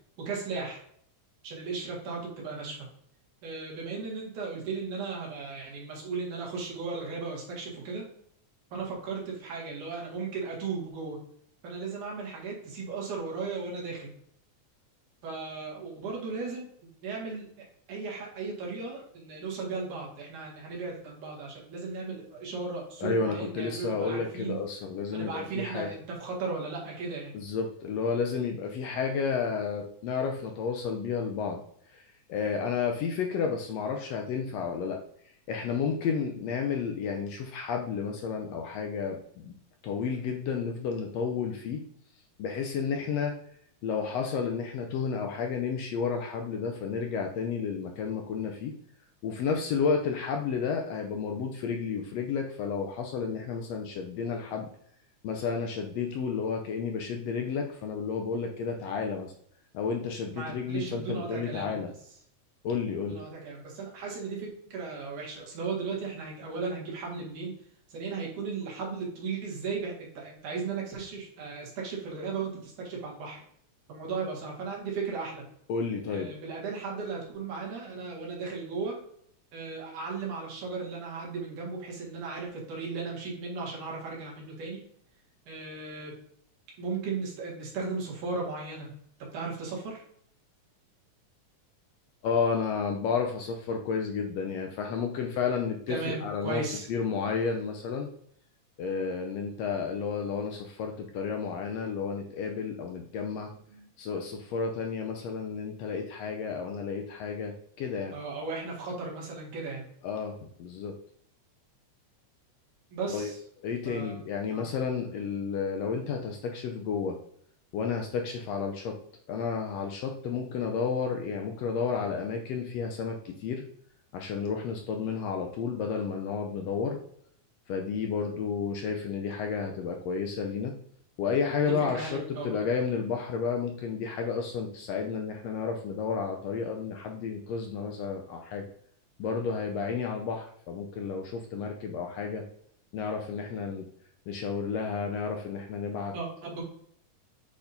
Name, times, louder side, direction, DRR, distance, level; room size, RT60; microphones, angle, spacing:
voice 1, 0.2-0.8 1.4-2.8 3.4-8.1 8.7-11.2 11.6-14.1 15.2-16.7 17.0-24.7 25.1-27.3 60.3-61.8 63.1-67.5 67.9-73.4 73.9-75.4 76.1-79.0 79.5-84.8 85.5-86.1 86.8-88.9 89.3-90.0 95.9-96.9 103.7-103.9 108.1-109.8 112.9-113.4 113.8-114.2 114.5-114.7 131.6-132.6 146.1-146.6, right 4 dB, 90° right, -3 dB, 3.2 m, -36 dB
voice 2, 23.0-25.9 27.3-31.6 31.9-32.0 32.3-35.0 35.5-39.5 39.8-41.8 42.4-43.3 43.8-48.7 49.2-54.7 55.2-59.3 59.7-61.9 62.6-63.2 75.7-76.3 92.2-96.6 96.9-98.1 98.8-103.5 104.0-108.1 110.0-110.9 113.1-113.3 113.6-117.2 117.7-118.9 119.3-123.6 124.1-127.0 127.7-130.7 131.2-138.7 139.2-142.4 142.9-143.8 144.3-146.1, left 5 dB, 75° left, 3 dB, 1.6 m, -31 dB
8.5 x 4.1 x 2.6 m, 0.66 s
omnidirectional pair, 3.4 m